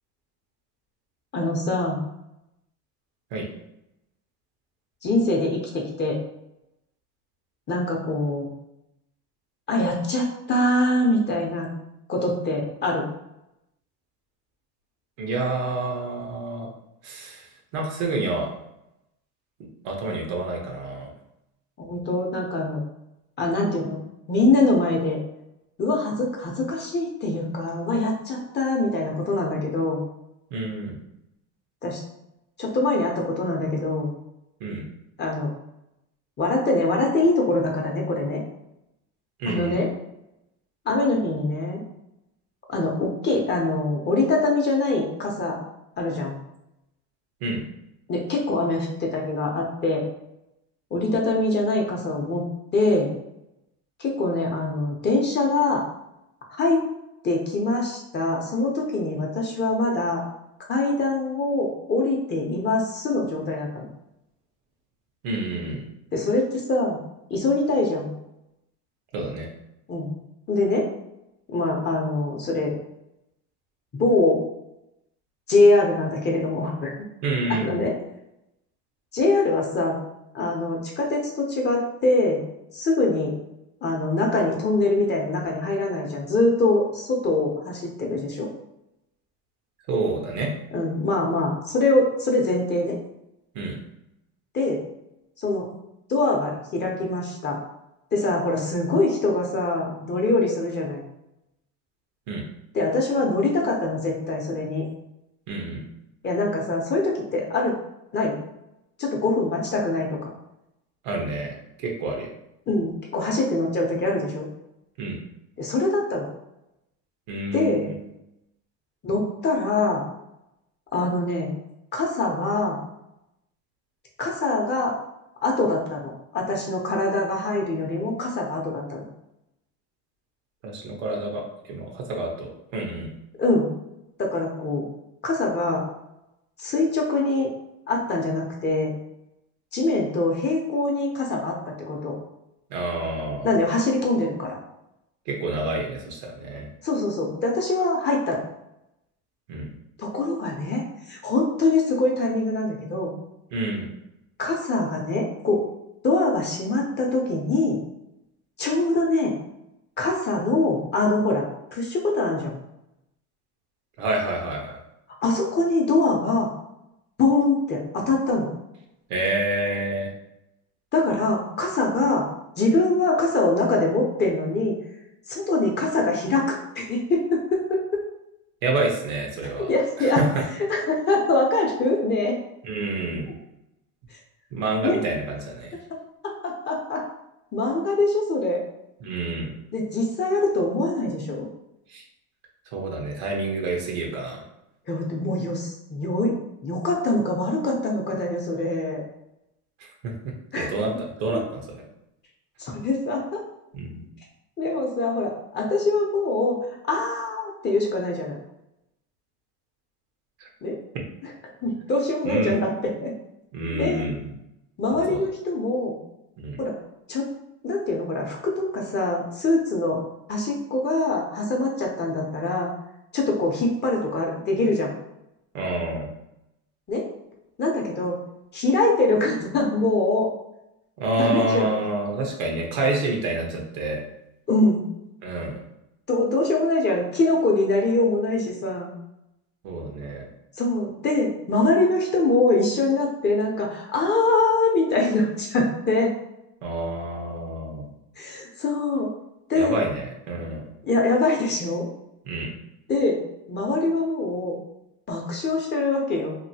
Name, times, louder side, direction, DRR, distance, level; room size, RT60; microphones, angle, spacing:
voice 1, 1.3-2.0 5.0-6.2 7.7-8.5 9.7-11.7 12.1-13.1 21.8-22.8 23.4-24.0 24.3-25.2 25.8-30.0 31.8-32.0 32.6-34.1 35.2-35.5 36.4-38.4 39.5-39.9 40.9-41.8 42.7-45.6 46.0-46.4 48.1-50.0 50.9-52.4 52.7-53.1 54.0-55.8 56.6-56.9 57.2-60.2 60.7-63.9 66.1-67.0 67.3-68.1 69.9-70.1 70.5-70.9 71.5-72.7 73.9-74.4 75.5-76.9 77.5-77.9 79.1-79.9 80.3-82.4 82.7-83.3 83.8-88.5 90.7-93.0 94.5-94.8 95.4-95.7 96.1-97.6 98.1-101.0 102.7-104.8 106.2-107.7 108.1-108.4 109.0-110.2 112.7-114.5 115.6-116.3 117.5-117.9 119.0-120.0 120.9-121.5 121.9-122.8 124.2-125.0 125.4-129.1 133.4-133.7 134.2-134.9 135.2-135.8 136.6-137.5 137.9-138.9 139.7-141.6 141.9-142.2 143.4-144.6 146.8-148.4 150.0-150.8 151.1-153.1 154.4-155.6 156.0-157.8 158.6-159.3 160.0-162.5 165.2-166.5 167.2-168.5 170.9-172.2 172.6-174.8 175.3-177.8 179.7-180.2 180.7-182.4 184.8-185.0 186.2-187.0 187.5-188.6 189.7-191.5 194.9-199.0 200.5-200.7 202.6-203.4 204.6-206.6 206.9-208.3 210.6-210.7 211.2-211.3 211.6-212.7 213.0-213.1 213.7-214.1 214.8-216.0 216.6-216.7 217.1-217.3 217.6-220.0 220.3-222.7 223.1-224.9 226.9-227.1 227.6-228.2 228.5-230.3 231.2-231.8 234.5-234.8 236.1-238.9 240.6-246.1 248.2-249.1 249.5-249.8 250.9-251.9 252.9-253.2 253.5-254.6 255.1-256.4, left 2 dB, 30° left, 0 dB, 0.7 m, -23 dB
voice 2, 15.2-16.7 17.0-17.5 17.7-18.5 19.8-21.1 30.5-31.0 34.6-34.8 39.4-39.8 47.4-47.6 65.2-65.8 69.1-69.5 77.2-77.8 89.9-90.5 93.5-93.8 102.3-102.4 105.5-105.8 111.0-112.3 115.0-115.2 117.3-118.0 130.6-131.4 131.7-133.1 142.7-143.5 145.3-146.7 149.5-149.7 153.5-153.9 164.0-164.8 169.1-170.1 178.6-179.7 180.0-180.5 182.6-183.3 184.5-185.8 189.0-189.5 191.9-192.0 192.7-194.4 200.0-201.8 203.7-204.0 210.4-210.5 210.9-211.0 212.2-212.5 213.5-214.4 215.1-215.2 216.4-216.6 225.5-226.1 231.0-234.0 235.2-235.6 239.6-240.3 246.6-247.9 249.6-250.6 252.2-252.5, right 2 dB, 85° right, 1 dB, 0.9 m, -28 dB
2.9 x 2.6 x 2.7 m, 0.84 s
cardioid pair, 125°, 36 cm